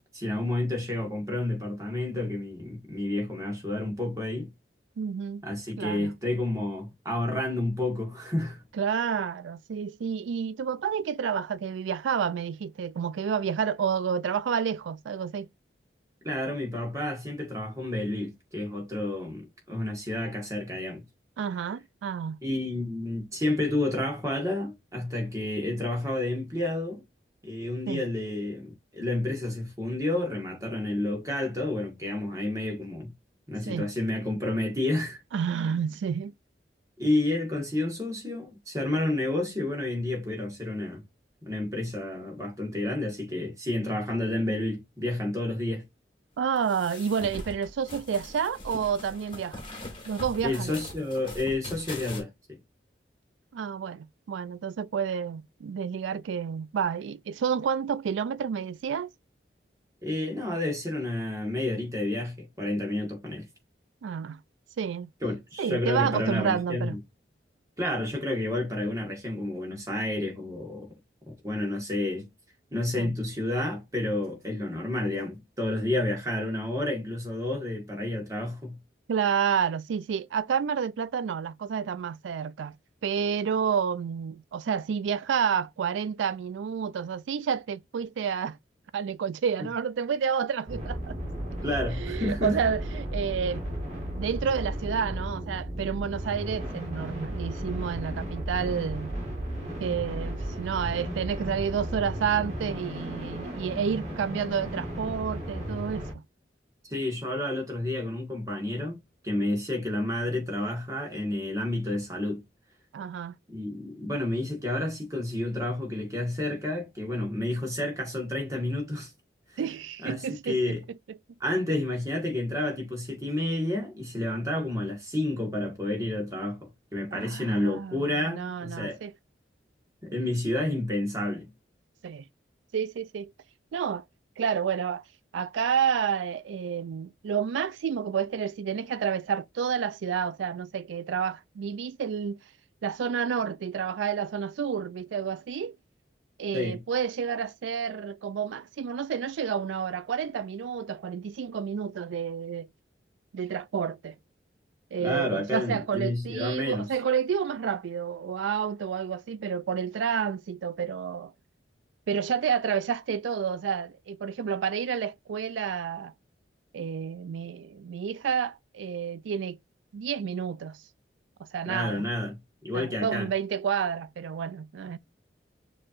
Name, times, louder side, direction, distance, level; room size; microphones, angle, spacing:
voice 1, 0.1-4.5 5.4-8.6 16.2-21.0 22.4-27.0 27.4-33.1 33.5-35.2 37.0-41.0 41.4-45.8 50.4-52.3 60.0-63.5 65.2-67.0 67.8-70.9 71.4-72.3 72.7-78.8 91.6-92.6 106.8-109.0 109.2-112.4 113.5-119.1 119.5-119.6 120.0-120.8 121.4-129.0 130.0-131.5 146.5-146.8 155.0-156.9 171.6-172.4 172.6-173.3, left 1 dB, 20° right, 1.6 m, -30 dB
voice 2, 5.0-5.4 5.8-6.1 8.7-15.5 21.4-22.4 27.9-28.0 33.7-33.9 35.3-36.3 46.4-49.6 50.1-50.7 53.5-59.1 64.0-64.4 64.8-65.1 65.6-67.0 73.0-73.1 79.1-82.7 83.0-88.6 88.9-91.2 92.0-93.6 94.2-99.1 99.8-106.2 112.9-113.3 119.6-121.2 127.1-129.1 132.0-132.2 132.7-133.3 133.7-134.0 134.4-135.0 135.3-142.4 142.8-145.8 146.4-152.7 153.3-154.2 154.9-161.3 162.1-166.1 166.7-169.6 169.9-170.8 171.4-172.0 172.7-175.0, right 7 dB, 90° right, 0.3 m, -30 dB
sound 1, 46.6-52.2, left 2 dB, 25° left, 1.6 m, -42 dB
sound 2, 90.7-106.1, equal, 40° right, 1.7 m, -34 dB
6.5 x 2.9 x 2.5 m
head